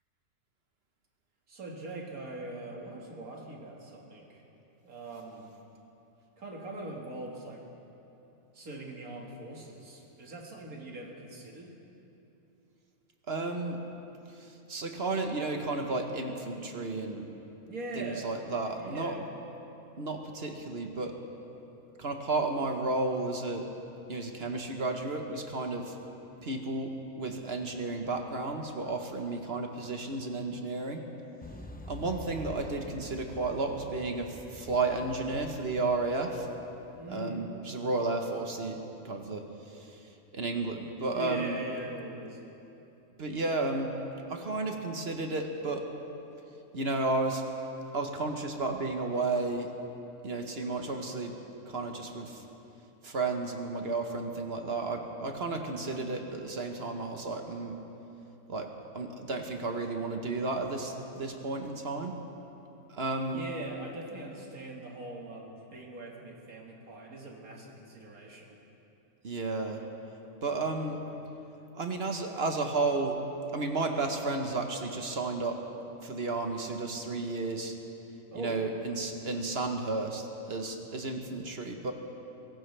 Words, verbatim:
So, Jake, I uh, wanted to ask you about something. Um, kind of, kind of involves like serving in the armed forces. Is that something that you'd ever considered? Um, so kind of, you know, kind of like infantry and yeah. things like that. Yeah. Not, not particularly, but kind of part of my role as a, you know, as a chemistry graduate was kind of people with engineering backgrounds were offering me kind of positions in engineering. And one thing that I did consider quite a lot was being a flight engineer for the R A F, um, which is the Royal Air Force, the kind of the in England. But um, yeah. but yeah, um, I kind of considered it, but you know, I was I was conscious about being away, you know, too much. Obviously, kind of just with friends and my girlfriend, thing like that. I I kind of considered it, but at the same time, I was like. Mm, Like, I'm, I don't think I really want to do that at this this point in time. Um, yeah, I definitely understand the whole um, being away from your family part. It is a massive consideration. Yeah, but um, I mean, as as a whole, I mean, my best friend has actually just signed up for the army, so he does three years, you oh. know, in in Sandhurst as as infantry, but.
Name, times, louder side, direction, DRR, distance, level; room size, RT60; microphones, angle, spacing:
voice 1, 1.5-4.4 4.8-5.5 6.4-7.6 8.5-11.7 17.7-18.3 18.8-19.3 36.9-37.5 41.1-42.4 63.3-68.6 78.3-78.6, right 2 dB, 85° right, 0 dB, 2.3 m, -42 dB
voice 2, 13.3-13.8 14.7-17.3 18.0-19.1 20.0-21.1 22.0-23.6 24.1-25.9 26.4-31.0 31.9-36.5 37.1-38.8 39.0-39.4 40.3-41.6 43.2-43.9 44.3-45.8 46.7-47.4 47.9-49.7 50.2-51.3 51.7-52.4 53.0-57.7 58.5-58.7 58.9-62.1 62.9-63.4 69.2-69.8 70.4-71.0 71.7-73.2 73.5-75.6 76.0-77.7 78.4-81.9, right 3 dB, 50° right, 4 dB, 1.3 m, -32 dB
sound 1, 31.4-37.3, equal, 15° left, 0.4 m, -47 dB
22.5 x 17.0 x 3.3 m, 3.0 s
omnidirectional pair, 1.5 m